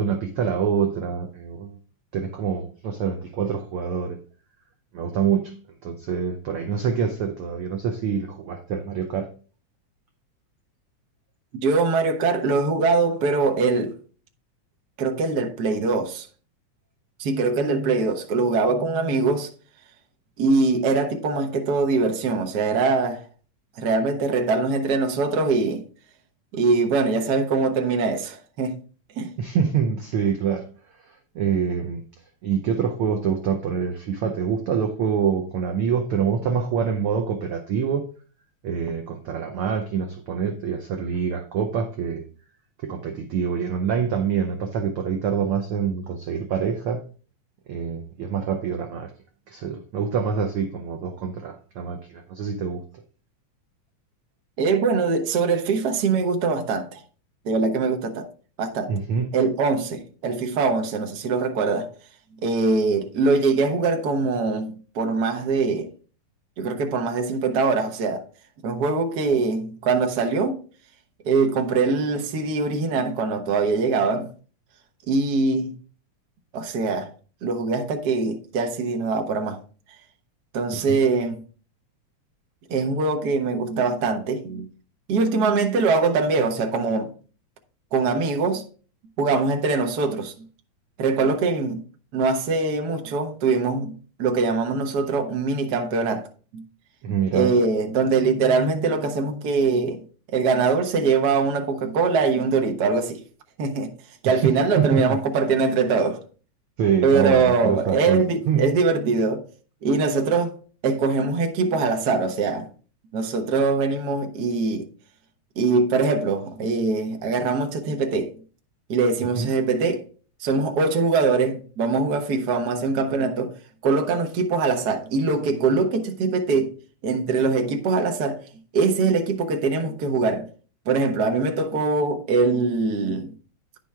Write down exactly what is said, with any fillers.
una pista a la otra, eh, tenés como, no sé, veinticuatro jugadores. Me gusta mucho. Entonces, por ahí no sé qué hacer todavía. No sé si lo jugaste al Mario Kart. Yo Mario Kart lo he jugado, pero el, creo que el del Play dos. Sí, creo que el del Play dos, que lo jugaba con amigos y era tipo más que todo diversión, o sea, era realmente retarnos entre nosotros y, y bueno, ya sabes cómo termina eso. Sí, claro. Eh, ¿y qué otros juegos te gustan poner? ¿El FIFA te gusta? Yo juego con amigos, pero me gusta más jugar en modo cooperativo, eh, contra la máquina, suponete, y hacer ligas, copas, que, que competitivo. Y en online también, me pasa que por ahí tardo más en conseguir pareja, eh, y es más rápido la máquina, qué sé yo. Me gusta más así, como dos contra la máquina. No sé si te gusta. Eh, bueno, de- sobre el FIFA sí me gusta bastante, de verdad que me gusta ta- bastante. Ujú. El once, el FIFA once, no sé si lo recuerdas, eh, lo llegué a jugar como por más de, yo creo que por más de cincuenta horas, o sea, fue un juego que cuando salió, eh, compré el C D original cuando todavía llegaba y, o sea, lo jugué hasta que ya el C D no daba para más. Entonces, es un juego que me gusta bastante. Y últimamente lo hago también, o sea, como con amigos, jugamos entre nosotros. Recuerdo que no hace mucho tuvimos lo que llamamos nosotros un mini campeonato, Mira, eh, donde literalmente lo que hacemos es que el ganador se lleva una Coca-Cola y un Dorito, algo así. Que al final lo terminamos compartiendo entre todos. sí, está bueno, me Pero gusta es, bastante. di- es divertido. Y nosotros escogemos equipos al azar, o sea, nosotros venimos y, y por ejemplo, eh, agarramos ChatGPT y le decimos Ujú. ChatGPT, somos ocho jugadores, vamos a jugar FIFA, vamos a hacer un campeonato, colócanos equipos al azar. Y lo que coloque ChatGPT entre los equipos al azar, ese es el equipo que tenemos que jugar. Por ejemplo, a mí me tocó el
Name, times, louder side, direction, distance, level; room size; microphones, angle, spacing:
voice 1, 0.0-1.8 2.1-4.2 4.9-5.5 5.8-9.3 29.4-30.6 31.1-32.0 32.4-38.1 38.6-42.2 42.8-47.0 47.7-49.1 49.5-52.8 58.9-59.3 80.7-81.0 97.0-97.5 104.2-105.2 106.8-108.8 119.2-119.5, right 7 dB, 75° right, 1.3 m, -25 dB
voice 2, 11.5-13.9 15.0-16.3 17.2-19.5 20.4-23.2 23.8-25.8 26.5-28.8 29.2-29.3 54.6-57.0 57.4-58.3 58.6-58.9 59.3-61.9 62.4-65.9 66.6-68.2 68.6-70.6 71.2-74.3 75.1-75.8 76.5-77.1 77.4-79.6 80.5-81.4 82.7-84.7 85.1-87.1 87.9-88.6 89.2-90.3 91.0-91.8 92.1-93.9 94.2-96.3 96.5-96.6 97.3-100.0 100.3-103.2 103.6-103.9 104.2-106.2 107.0-109.4 109.8-110.6 110.8-112.7 113.1-114.9 115.6-118.3 118.9-120.0 120.4-123.5 123.8-126.7 127.0-128.4 128.7-130.5 130.8-133.3, right 4 dB, 55° right, 1.1 m, -22 dB
9.9 x 6.1 x 3.5 m
omnidirectional pair, 3.4 m